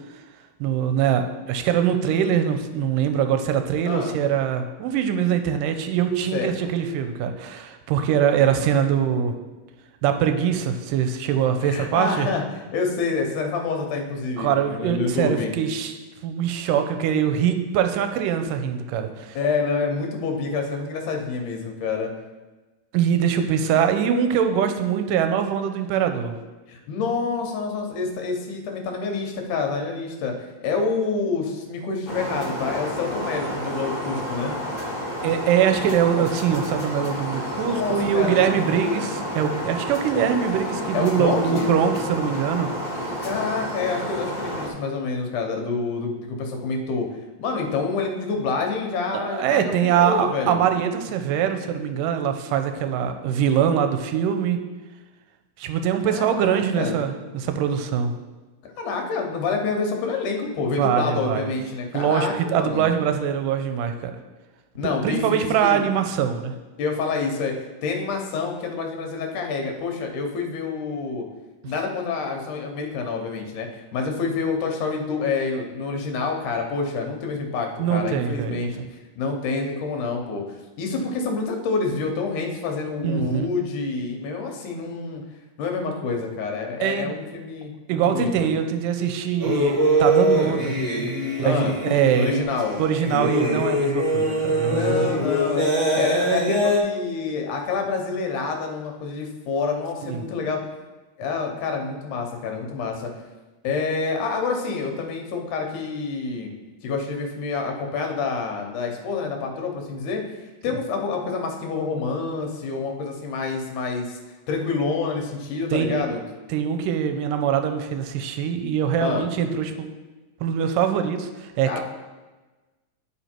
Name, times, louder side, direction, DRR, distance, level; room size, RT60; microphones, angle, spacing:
voice 1, 0.6-9.4 10.0-12.3 14.4-16.0 16.2-19.4 22.9-26.4 35.2-42.7 49.1-54.6 55.6-58.1 60.8-61.5 61.9-64.1 65.0-66.5 77.8-78.7 83.0-83.5 86.8-87.1 87.9-91.1 91.4-92.3 92.8-95.1 100.0-100.2 115.7-116.0 116.5-119.9 120.4-121.8, right 8 dB, 85° right, 7 dB, 2.2 m, -23 dB
voice 2, 3.9-4.2 6.3-6.7 11.6-15.5 19.4-22.1 26.7-34.6 37.6-38.7 40.9-41.7 43.2-47.1 47.4-50.7 56.1-56.9 58.8-62.9 64.8-65.8 66.8-67.5 67.8-71.2 71.6-78.8 79.2-80.4 80.8-85.2 85.6-87.7 88.0-88.5 91.4-91.7 92.2-92.8 94.7-95.7 95.9-100.6 101.2-103.1 103.6-106.5 106.8-110.2 110.6-114.2 114.5-116.2 119.0-119.3 121.7-121.8, left 4 dB, 70° left, 3 dB, 2.3 m, -27 dB
sound 1, 32.1-44.7, equal, 35° left, 1.6 m, -30 dB
sound 2, 89.4-96.8, equal, 35° right, 1.7 m, -23 dB
11.0 x 4.6 x 4.4 m, 1.2 s
omnidirectional pair, 3.9 m